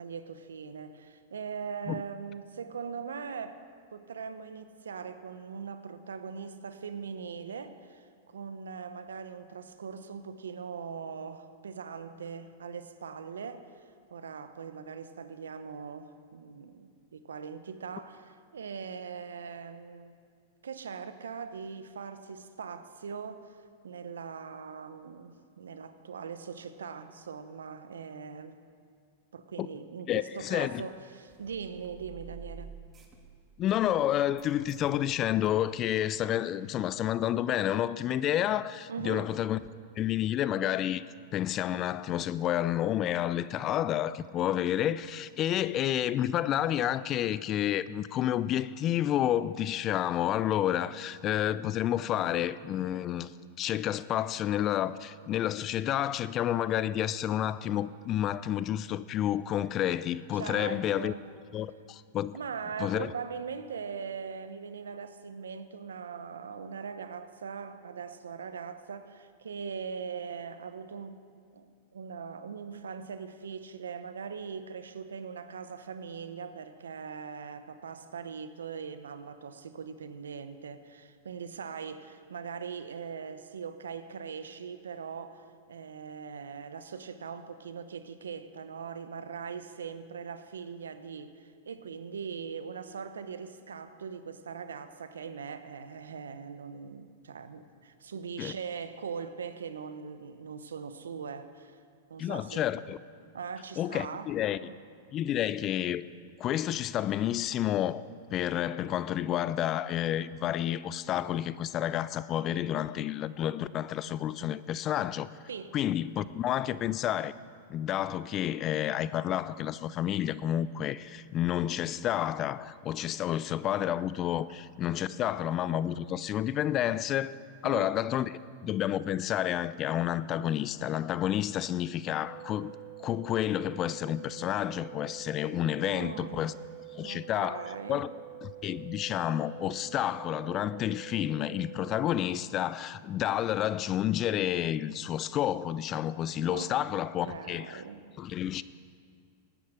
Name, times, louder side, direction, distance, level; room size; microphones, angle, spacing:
voice 1, 0.0-3.6 3.9-20.1 20.6-23.4 23.8-28.6 29.3-32.7 38.9-39.3 60.3-61.2 62.3-71.2 71.5-101.8 102.1-102.6 103.3-104.3 104.6-104.8 115.5-115.7 127.6-128.0 135.8-136.4 137.0-138.1 146.5-146.8 147.2-148.0, right 6 dB, 85° right, 0.8 m, -41 dB
voice 2, 30.1-30.8 33.6-39.6 40.0-41.0 41.3-53.3 53.6-61.1 61.5-62.4 62.8-63.1 98.4-98.5 102.2-103.0 103.8-104.6 105.1-106.0 106.4-115.3 115.7-117.3 117.7-127.3 127.6-128.3 128.6-132.7 133.0-136.5 137.0-138.1 138.4-147.8 148.2-148.6, left 11 dB, 35° left, 0.4 m, -30 dB
sound 1, 31.3-36.3, right 5 dB, 30° right, 1.8 m, -51 dB
sound 2, 132.3-142.3, right 20 dB, 45° right, 0.4 m, -47 dB
18.0 x 10.0 x 5.0 m
hypercardioid pair, 115°, 0 cm